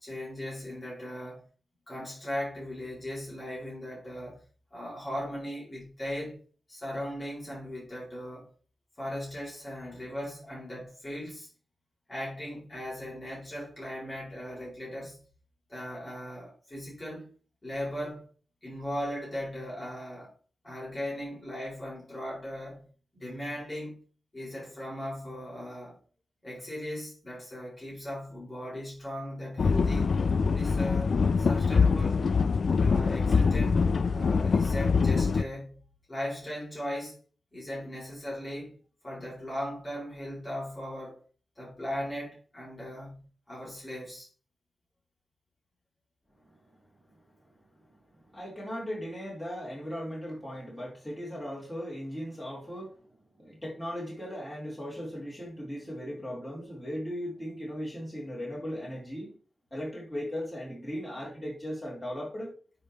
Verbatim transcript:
changes in that uh, construct villages live in that uh, uh, harmony with their surroundings and with that uh, forests and rivers and that fields acting as a natural climate uh, regulators. The uh, physical labor involved that uh, uh, organic life and throughout uh, demanding is that from of uh, uh, exercise that uh, keeps of body strong that healthy is uh, sustainable uh, existent uh, isn't just a lifestyle choice isn't necessarily for the long term health of our the planet and uh, our slaves. I cannot deny the environmental point, but cities are also engines of uh, technological and social solution to these very problems. Where do you think innovations in renewable energy, electric vehicles, and green architectures are developed?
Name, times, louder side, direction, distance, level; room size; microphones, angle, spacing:
voice 1, 0.0-1.4 1.9-4.4 4.7-6.4 6.7-8.5 9.0-11.5 12.1-15.2 15.7-17.3 17.6-18.3 18.6-20.3 20.6-22.9 23.1-23.9 24.3-26.0 26.4-32.2 32.8-35.8 36.1-37.2 37.5-38.8 39.0-41.2 41.6-44.3, equal, 25° left, 4.1 m, -38 dB
sound 1, 29.6-35.4, left 5 dB, 65° left, 0.4 m, -24 dB
voice 2, 47.1-52.9 53.4-59.3 59.7-62.5, equal, 5° left, 4.2 m, -38 dB
9.7 x 4.1 x 3.4 m
cardioid pair, 65°, 0 cm